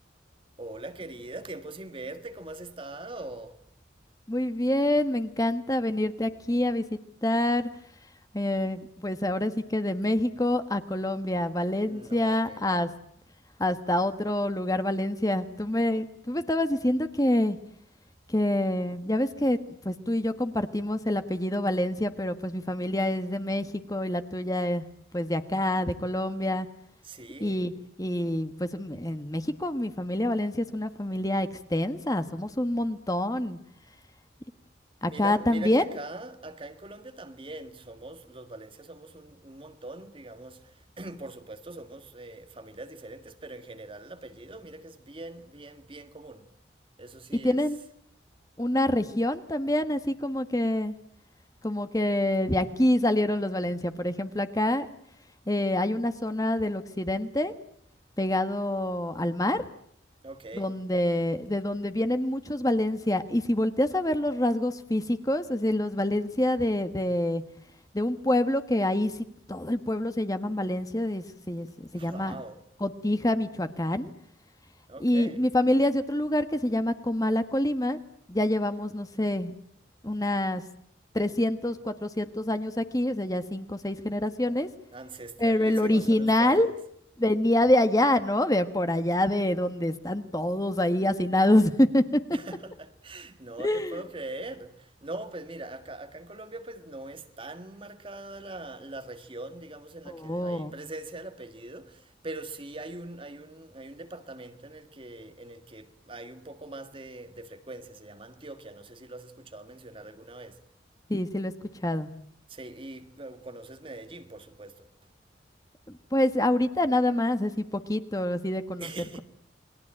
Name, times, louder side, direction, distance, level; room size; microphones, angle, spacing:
voice 1, 0.6-3.6 11.9-12.6 27.0-27.7 35.0-46.5 47.0-47.6 60.2-60.7 71.9-72.7 74.9-75.5 84.9-86.7 92.3-110.6 112.5-114.9 118.8-119.2, right 2 dB, 30° right, 1.7 m, -42 dB
voice 2, 4.3-6.8 7.2-7.7 8.3-12.9 13.6-17.6 18.3-19.6 19.8-24.8 25.1-26.7 27.4-27.7 28.0-33.6 35.0-35.8 47.4-47.8 48.6-50.9 51.6-54.9 55.5-57.5 58.2-59.6 60.5-67.4 67.9-72.4 72.8-74.1 75.0-78.0 78.3-79.5 80.0-80.6 81.1-84.7 85.4-86.7 87.2-92.2 93.6-94.0 100.1-100.7 111.1-111.5 111.8-112.1 115.9-118.9, left 1 dB, 20° left, 1.5 m, -26 dB
29.5 x 22.0 x 8.8 m
head